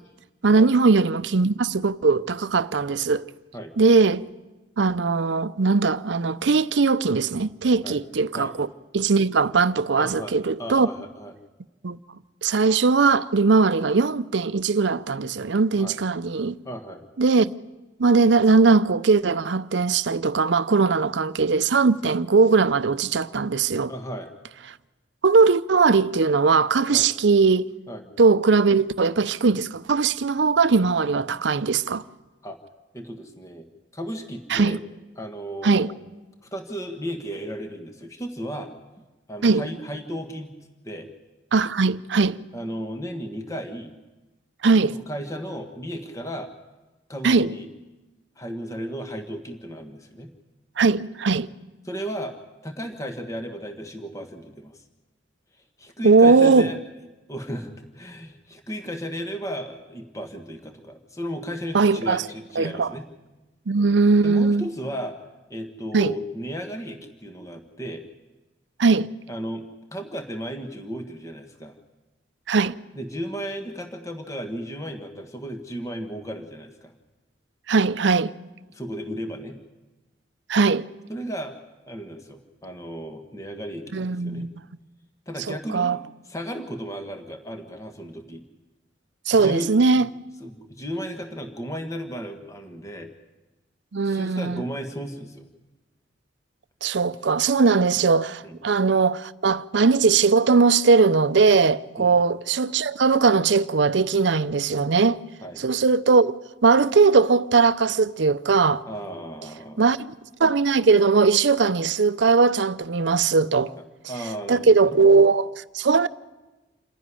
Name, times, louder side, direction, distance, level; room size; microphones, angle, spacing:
voice 1, 0.4-3.3 3.8-4.2 4.8-8.7 8.9-10.9 11.8-12.0 12.4-16.6 17.2-17.5 18.0-23.9 25.2-27.7 28.2-32.0 34.5-34.8 35.6-35.9 39.4-39.6 41.5-42.4 44.6-45.0 47.2-47.5 50.8-51.5 56.0-56.7 61.7-62.2 62.6-62.9 63.7-64.7 65.9-66.1 68.8-69.1 72.5-72.7 77.7-78.3 80.5-80.9 83.9-84.5 85.5-86.0 89.3-90.1 93.9-94.6 96.8-105.2 105.6-106.3 106.6-108.8 109.8-110.0 110.4-113.7 114.5-116.1, right 4 dB, 70° right, 0.6 m, -19 dB
voice 2, 10.0-11.3 15.8-16.0 16.6-17.1 23.9-24.3 26.9-27.1 27.9-28.0 32.4-32.6 32.9-33.7 33.9-34.8 35.2-36.0 36.4-38.7 39.3-40.5 40.8-41.1 42.5-44.0 44.8-46.5 47.1-47.7 48.4-50.3 51.8-52.4 52.6-54.8 55.8-56.8 57.3-63.1 64.2-65.2 65.5-68.0 69.3-71.8 72.9-76.9 78.7-79.6 81.1-81.6 81.9-84.5 85.3-86.0 86.2-88.4 89.3-89.7 89.9-90.0 90.4-93.1 94.0-95.4 98.4-98.6 102.0-102.2 105.4-105.6 108.9-109.9 114.1-115.0, equal, 15° left, 1.4 m, -34 dB
28.0 x 10.5 x 9.9 m
head